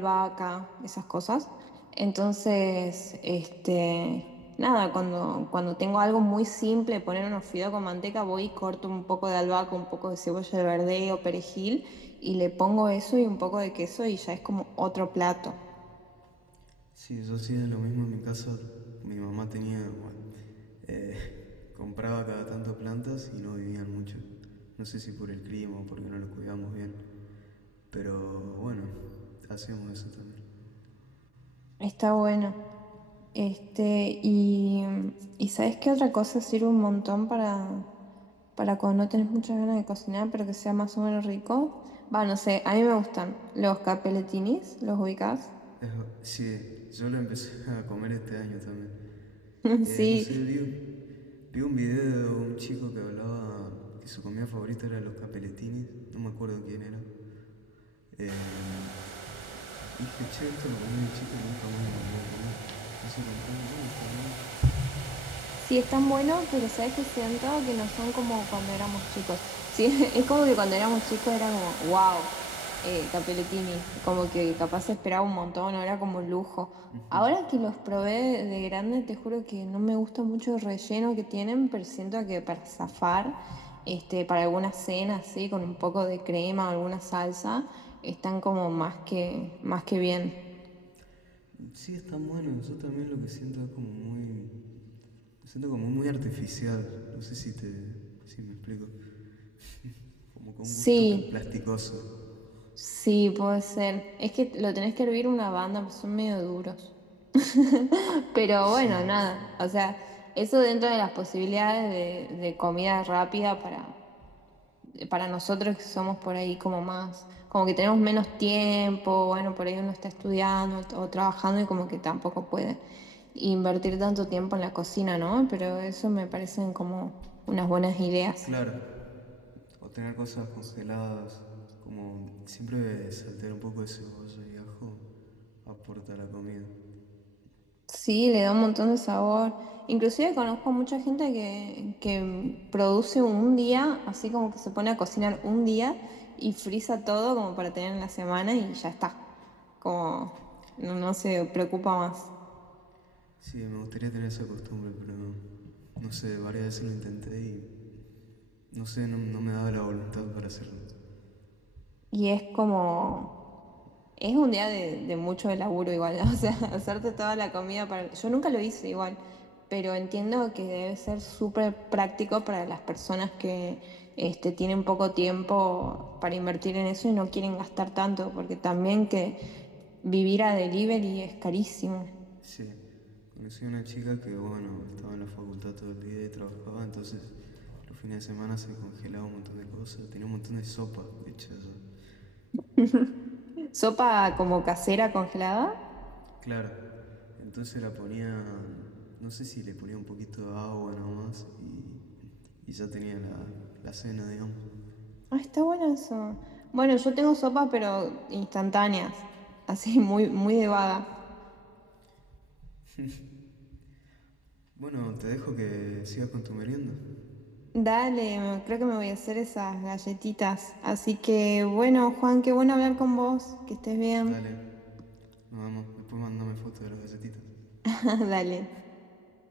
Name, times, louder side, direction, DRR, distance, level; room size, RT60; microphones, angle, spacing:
voice 1, 0.0-1.5 2.0-4.2 4.6-15.5 31.8-32.5 33.3-35.1 35.4-37.8 38.6-41.7 42.1-45.5 49.6-50.2 65.7-72.3 72.8-76.8 77.1-90.3 100.6-101.2 102.8-106.9 107.3-113.9 114.9-127.1 127.5-128.4 137.9-139.6 139.9-149.1 149.8-150.3 150.8-152.1 162.1-163.3 164.2-169.4 169.7-175.9 176.2-179.6 180.0-182.1 192.8-193.1 193.6-195.8 205.3-206.4 206.7-209.1 209.7-211.0 217.7-224.4 227.8-228.8, right 2 dB, 10° right, 11 dB, 0.5 m, -27 dB
voice 2, 17.0-18.7 19.0-20.1 20.9-21.3 21.8-24.2 24.8-26.9 27.9-28.9 29.5-30.4 45.8-46.6 46.9-48.9 49.9-50.8 51.5-53.8 54.0-55.9 56.1-57.0 58.2-58.9 60.0-64.9 76.9-77.3 82.8-82.9 83.5-83.6 85.6-85.7 91.6-94.5 95.4-98.0 98.3-98.9 99.6-99.9 100.4-102.0 108.6-109.0 120.2-120.3 128.4-128.8 129.8-131.4 131.9-135.0 135.7-136.7 142.0-142.1 145.2-145.3 153.4-155.4 156.0-157.6 158.7-160.8 166.2-166.4 175.8-175.9 182.4-182.8 183.3-191.1 191.4-191.8 192.0-192.3 194.3-194.4 196.4-196.7 197.4-198.8 199.2-202.0 202.7-203.5 203.8-204.6 213.0-213.2 214.8-217.0 224.2-224.6 225.5-227.4, right 2 dB, 50° right, 5 dB, 1.8 m, -35 dB
Waves - Beach sounds, 58.3-74.9, right 5 dB, 80° right, 1.2 m, -39 dB
24.0 x 20.5 x 9.3 m, 2.9 s
wide cardioid pair, 60°, 48 cm